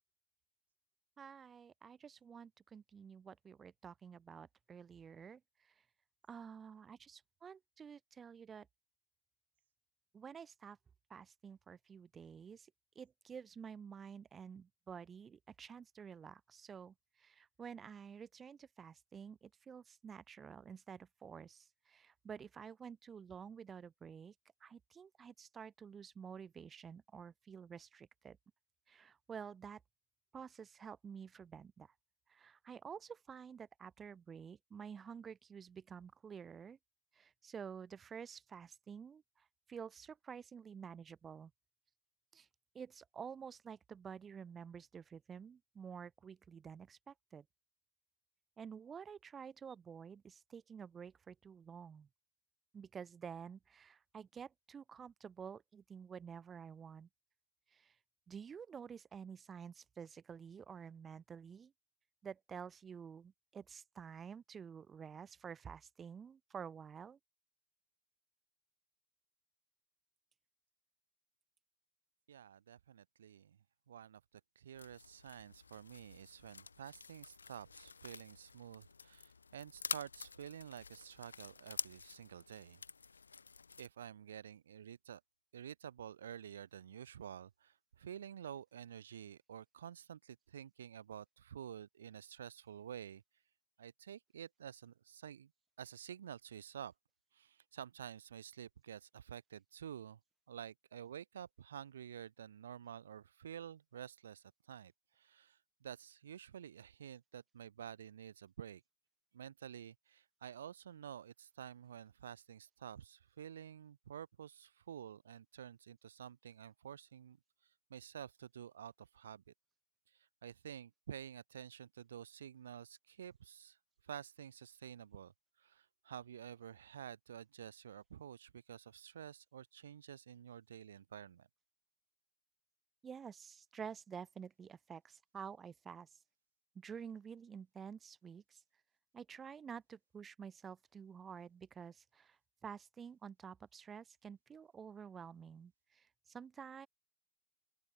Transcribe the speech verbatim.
Hi, I just want to continue what we were talking about earlier. Uh, I just want to tell you that when I stop fasting for a few days, it gives my mind and body a chance to relax. So when I return to fasting, it feels natural instead of forced. But if I went too long without a break, I think I'd start to lose motivation or feel restricted. Well, that process helped me prevent that. I also find that after a break, my hunger cues become clearer. So the first fasting feels surprisingly manageable. It's almost like the body remembers the rhythm more quickly than expected. And what I try to avoid is taking a break for too long, because then I get too comfortable eating whenever I want. Do you notice any signs physically or mentally that tells you it's time to rest for fasting for a while? Yeah, definitely. One of the clearest signs for me is when fasting stops feeling smooth and starts feeling like a struggle every single day. If I'm getting irrita- irritable earlier than usual, feeling low energy, or constantly thinking about food in a stressful way, I take it as, an, si- as a signal to ease up. Sometimes my sleep gets affected too, like I wake up hungrier than normal or feel restless at night. That's usually a hint that my body needs a break. Mentally, I also know it's time when fasting stops feeling purposeful and turns into something I'm forcing myself to do out of habit. I think paying attention to those signals keeps fasting sustainable. Have you ever had to adjust your approach because of stress or changes in your daily environment? Yes, stress definitely affects how I fast. During really intense weeks, I try not to push myself too hard because fasting on top of stress can feel overwhelming. Sometimes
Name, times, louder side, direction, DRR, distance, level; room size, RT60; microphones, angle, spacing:
voice 1, 1.2-5.7 6.3-8.7 10.1-10.8 11.1-24.3 24.6-28.4 28.9-29.8 30.3-31.9 32.3-36.8 37.1-41.5 42.3-42.5 42.7-47.4 48.6-52.1 52.7-57.1 57.7-57.9 58.3-61.7 62.2-67.2 133.0-136.1 136.7-138.6 139.1-142.4 142.6-146.9, right 7 dB, 20° right, 1.0 m, -50 dB
voice 2, 72.3-73.6 73.9-82.8 83.8-85.2 85.5-93.2 93.8-95.5 95.8-96.9 97.3-100.2 100.5-108.8 109.3-117.4 117.9-119.4 120.1-123.8 124.0-125.3 125.6-131.5, right 9 dB, 65° right, 0.8 m, -50 dB
sound 1, 74.7-83.9, left 5 dB, 75° left, 1.9 m, -48 dB
open air
figure-of-eight pair, 90°, 0 cm